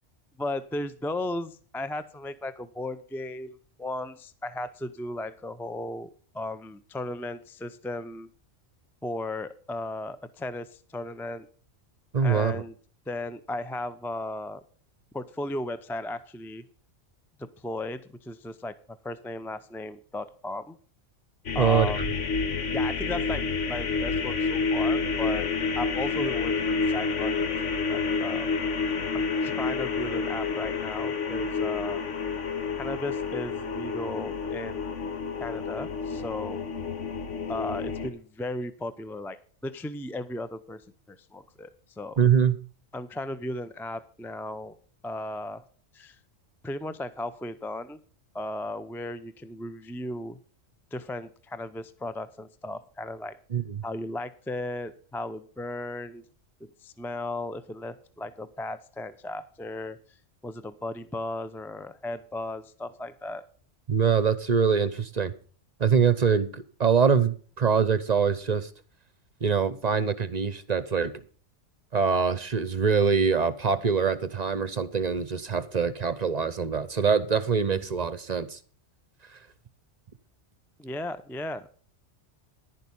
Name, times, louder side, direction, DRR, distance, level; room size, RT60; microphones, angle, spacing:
voice 1, 0.4-8.3 9.0-11.5 12.2-12.7 13.1-14.6 15.1-16.7 17.6-20.8 21.5-22.0 22.7-23.4 23.7-27.5 27.9-28.5 29.1-32.0 32.8-35.0 35.4-36.6 37.5-42.2 42.9-44.8 45.0-45.6 45.9-46.2 46.6-48.0 48.3-50.4 50.9-53.4 53.8-56.2 56.6-60.0 60.4-63.5 80.8-81.8, left 1 dB, 5° left, 13 dB, 0.5 m, -36 dB
voice 2, 12.1-12.6 21.6-21.9 42.2-42.6 53.5-53.8 63.9-65.3 65.8-68.7 69.4-71.1 71.9-78.6, right 6 dB, 40° right, 15 dB, 0.8 m, -24 dB
sound 1, 21.5-38.1, left 4 dB, 90° left, 1.6 m, -29 dB
11.0 x 11.0 x 5.4 m, 0.43 s
omnidirectional pair, 1.2 m